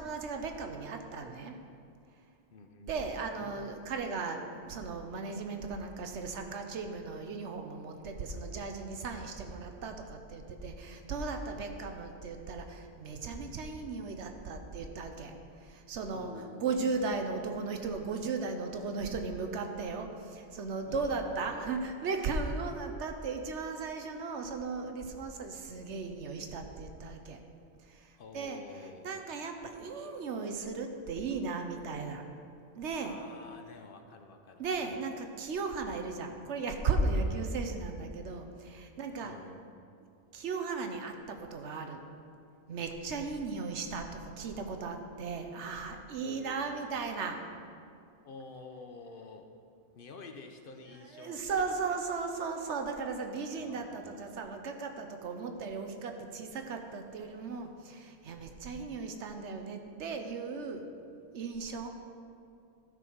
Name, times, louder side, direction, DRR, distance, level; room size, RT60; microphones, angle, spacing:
voice 1, 0.0-1.5 2.9-16.3 16.6-27.4 27.8-32.2 32.7-33.2 34.6-39.4 40.3-42.0 42.7-47.4 51.1-60.9 61.3-61.9, right 4 dB, 80° right, 5 dB, 1.1 m, -36 dB
voice 2, 2.5-3.6 16.1-16.9 20.9-21.8 28.2-29.1 32.9-35.0 37.2-37.6 39.2-39.6 46.2-47.0 48.2-49.6 49.9-52.3 53.6-54.2, left 3 dB, 55° left, 5 dB, 0.8 m, -50 dB
12.5 x 6.2 x 4.6 m, 2.4 s
omnidirectional pair, 1.2 m